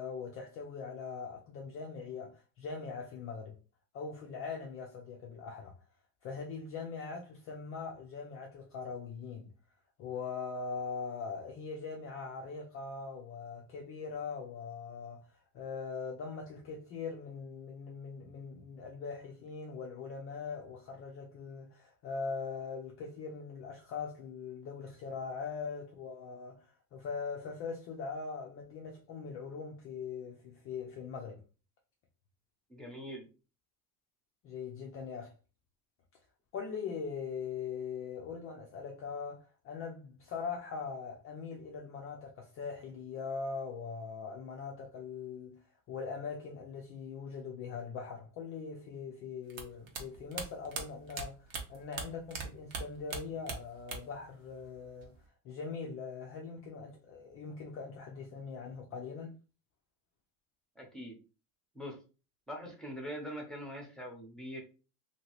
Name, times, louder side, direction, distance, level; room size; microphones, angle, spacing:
voice 1, 0.0-3.5 3.9-5.7 6.2-9.5 10.0-31.4 34.4-35.3 36.5-45.6 45.9-55.1 55.4-59.4, left 5 dB, 30° left, 0.4 m, -41 dB
voice 2, 32.7-33.3 60.8-61.2 61.7-62.0 62.5-64.6, equal, ahead, 0.7 m, -43 dB
sound 1, 49.5-52.5 52.7-54.2 54.5-55.3, right 5 dB, 65° right, 1.1 m, -40 dB
2.8 x 2.8 x 2.9 m
supercardioid pair, 130°, 47 cm